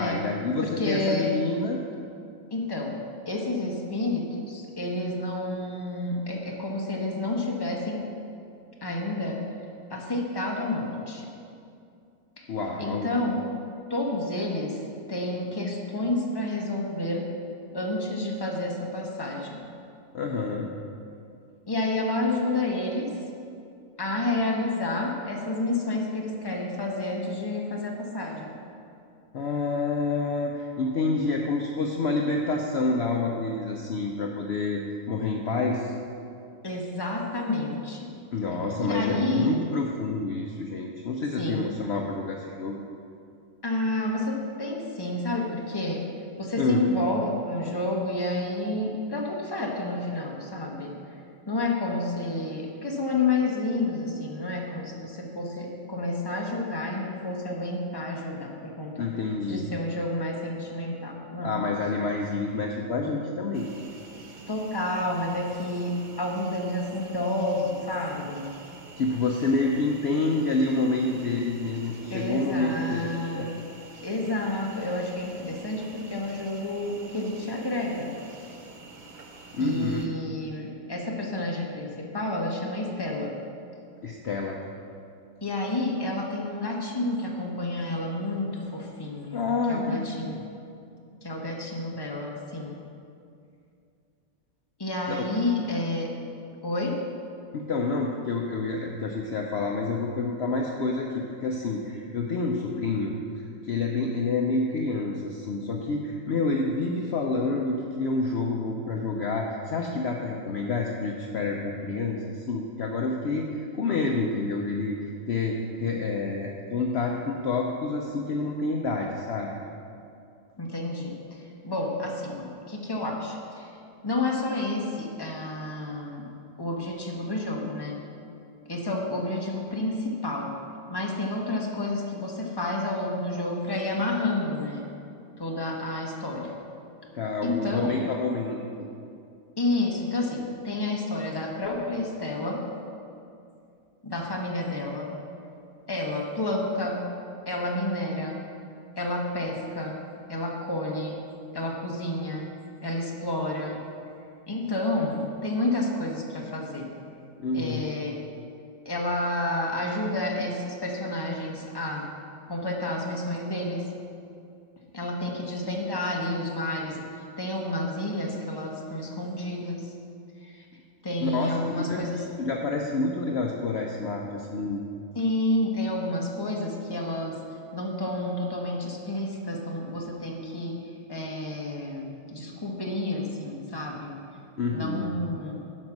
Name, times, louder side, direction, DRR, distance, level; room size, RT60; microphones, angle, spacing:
voice 1, 0.0-1.8 12.5-13.1 20.1-20.7 29.3-34.8 35.1-36.0 38.3-42.8 46.6-46.8 59.0-59.6 61.4-63.8 69.0-73.5 79.5-80.0 84.0-84.6 89.3-90.4 95.1-95.3 97.5-103.1 103.6-115.0 115.3-119.5 137.1-138.9 157.4-157.9 171.2-172.0 172.4-174.8 184.6-185.1, left 3 dB, 55° left, 0 dB, 0.9 m, -28 dB
voice 2, 0.6-1.3 2.5-3.0 3.2-8.0 8.8-9.4 9.9-11.3 12.4-12.5 12.8-13.4 13.9-14.8 15.1-17.3 17.7-19.6 21.7-23.1 24.0-28.5 36.6-38.1 38.8-39.5 41.4-41.7 43.6-46.0 46.4-50.9 51.5-59.1 59.5-61.6 64.5-68.5 72.1-73.6 74.0-78.1 79.6-83.3 85.4-90.4 91.2-92.8 94.8-96.1 96.6-97.0 120.6-123.7 124.0-126.3 126.6-128.0 128.6-130.6 130.9-134.8 135.4-136.6 137.4-138.0 139.6-142.6 144.0-145.1 145.9-147.0 147.5-148.4 149.0-150.0 150.3-151.2 151.5-152.5 152.8-153.8 154.5-156.9 157.5-158.2 158.8-162.1 162.5-163.9 164.9-169.9 170.4-170.6 171.0-172.2 175.1-177.4 177.7-180.8 181.1-184.2 184.6-185.6, left 2 dB, 20° left, -1 dB, 1.1 m, -30 dB
sound 1, 63.5-80.1, right 3 dB, 40° right, 0.9 m, -48 dB
12.0 x 5.3 x 6.0 m, 2.5 s
omnidirectional pair, 1.5 m